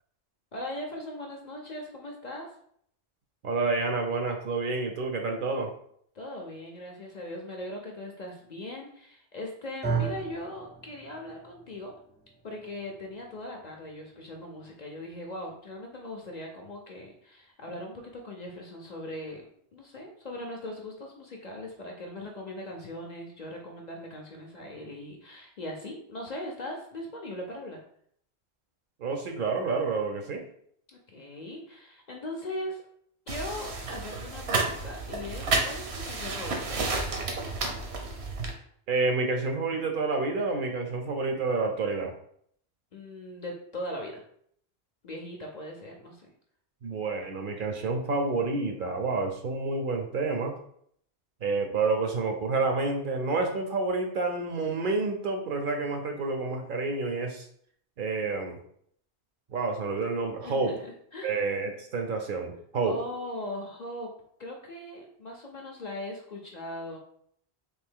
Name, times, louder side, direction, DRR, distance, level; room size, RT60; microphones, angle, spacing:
voice 1, 0.5-2.5 6.1-11.9 12.4-19.4 19.7-27.8 30.9-32.8 33.3-37.2 42.9-44.2 45.0-46.3 60.4-61.4 62.8-64.1 64.4-67.0, left 1 dB, 50° left, 1 dB, 0.6 m, -39 dB
voice 2, 3.4-5.7 29.0-30.4 38.9-42.1 46.8-50.6 51.4-57.5 58.0-58.6 59.5-60.7 61.2-63.0, right 3 dB, 60° right, 4 dB, 0.6 m, -29 dB
sound 1, 9.8-18.1, right 5 dB, 15° right, 0.4 m, -39 dB
sound 2, 33.3-38.5, right 3 dB, 80° right, 1.0 m, -31 dB
3.3 x 2.6 x 3.6 m, 0.66 s
omnidirectional pair, 1.1 m